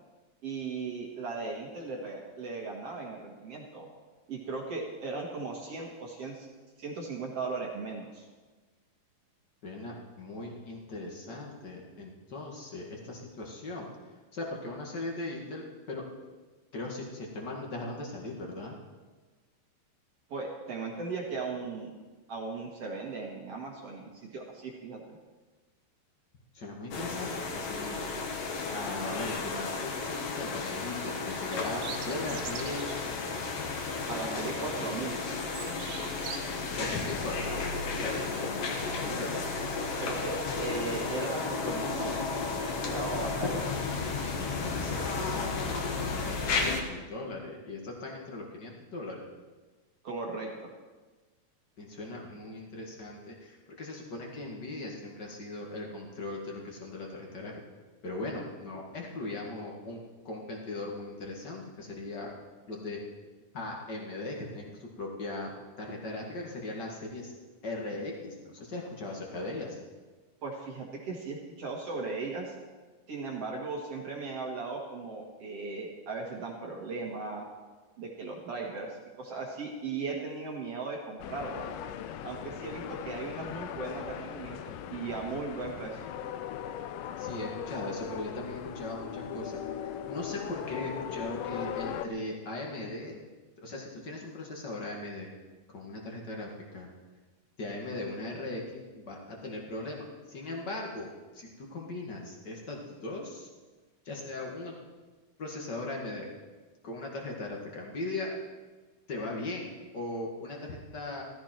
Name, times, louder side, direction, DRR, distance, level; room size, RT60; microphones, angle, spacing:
voice 1, 0.4-3.9 4.3-6.5 6.8-8.3 20.3-21.9 22.3-25.2 34.1-35.2 40.0-43.9 50.0-50.7 70.4-72.5 73.1-77.5 78.0-81.7 82.2-86.0, right 3 dB, 50° right, 0 dB, 2.1 m, -37 dB
voice 2, 9.6-13.9 14.3-16.0 16.7-18.7 26.5-27.3 27.5-28.0 28.7-31.8 32.1-33.0 34.2-34.7 36.8-37.5 37.9-39.5 44.4-49.2 51.8-57.5 58.0-62.3 62.7-63.0 63.5-65.5 65.8-67.3 67.6-69.8 87.2-93.2 93.6-95.3 95.7-96.9 97.6-101.1 101.3-103.5 104.0-104.8 105.4-106.3 106.8-108.3 109.1-111.2, left 2 dB, 40° left, -1 dB, 1.6 m, -39 dB
sound 1, 26.9-46.8, left 4 dB, 60° left, 1.7 m, -33 dB
sound 2, 30.5-30.6 31.4-33.0 33.4-33.6 34.0-34.7 35.0-36.4, right 7 dB, 80° right, 2.9 m, -43 dB
strong-wind, 81.2-92.1, left 9 dB, 85° left, 1.8 m, -39 dB
15.0 x 14.0 x 4.4 m, 1.3 s
omnidirectional pair, 4.4 m